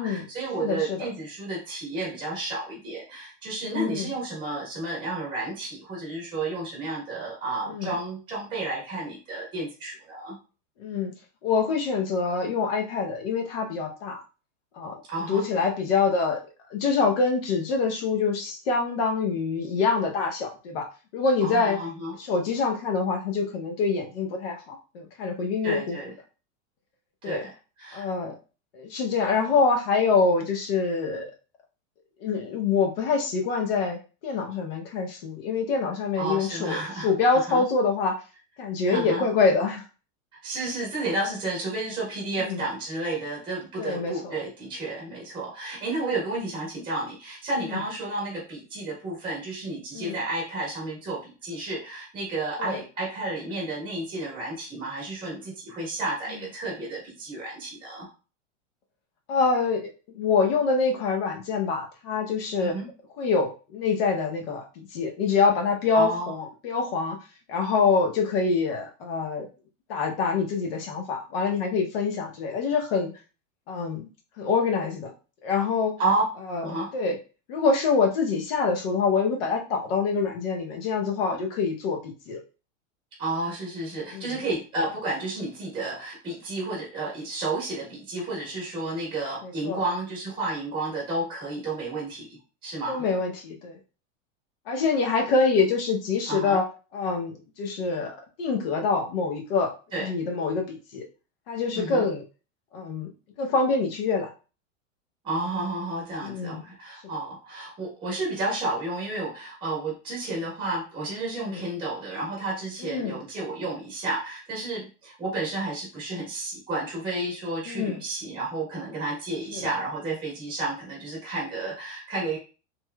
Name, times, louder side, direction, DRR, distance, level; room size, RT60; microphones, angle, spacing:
voice 1, 0.0-10.4 15.1-15.4 21.4-22.2 25.6-26.1 27.2-27.5 27.8-28.0 36.2-37.1 37.3-37.6 38.9-39.2 40.4-58.1 62.6-62.9 65.9-66.3 76.0-76.2 76.6-76.9 83.2-92.3 92.6-93.0 96.3-96.6 99.9-100.1 101.7-102.0 105.2-122.4, right 2 dB, 10° right, -4 dB, 1.1 m, -31 dB
voice 2, 0.6-1.1 3.6-4.1 7.7-8.0 10.8-11.1 11.4-14.2 14.7-15.0 15.3-16.4 16.7-20.8 21.1-21.8 22.2-26.0 27.2-27.5 27.9-28.3 28.7-31.3 32.2-38.1 38.6-39.8 42.5-42.6 43.8-44.3 47.7-47.8 49.9-50.2 52.6-52.8 56.3-56.4 59.3-59.9 60.1-62.7 63.2-67.2 67.5-69.5 69.9-73.1 73.7-74.1 74.4-75.1 75.4-76.0 76.5-77.2 77.5-82.4 84.1-84.4 89.4-89.8 92.9-93.8 94.7-96.6 96.9-98.1 98.4-99.7 100.0-101.0 101.5-102.2 102.7-103.1 103.4-104.3 106.2-106.6 111.4-111.6 112.8-113.2 117.7-118.0 119.5-119.7, left 4 dB, 45° left, 3 dB, 0.9 m, -25 dB
3.3 x 2.9 x 2.3 m, 0.33 s
supercardioid pair, 170°, 40 cm